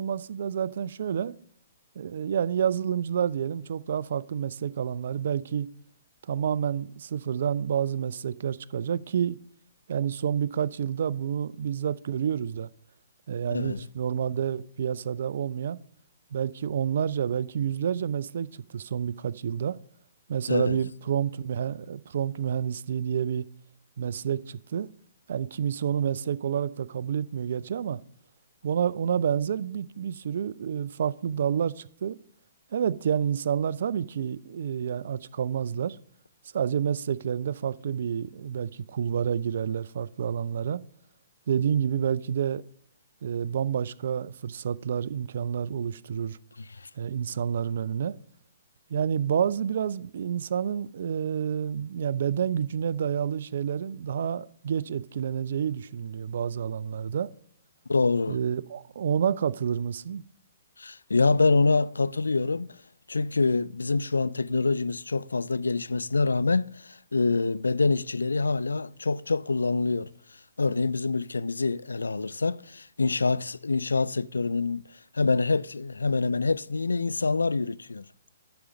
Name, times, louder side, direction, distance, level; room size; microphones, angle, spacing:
voice 1, 0.0-1.3 2.0-5.7 6.3-9.4 9.9-12.7 13.3-15.8 16.3-19.8 20.3-23.4 24.0-24.9 25.3-28.0 28.6-32.2 32.7-36.0 36.5-40.8 41.5-42.6 43.2-46.4 47.0-48.2 48.9-57.3 58.3-60.2, right 8 dB, 60° right, 0.4 m, -29 dB
voice 2, 13.5-13.8 20.5-20.8 46.6-46.9 57.9-58.4 60.8-62.8 63.1-70.1 70.6-74.8 75.1-78.0, left 3 dB, 85° left, 0.3 m, -26 dB
11.5 x 5.1 x 6.9 m
figure-of-eight pair, 130°, 0 cm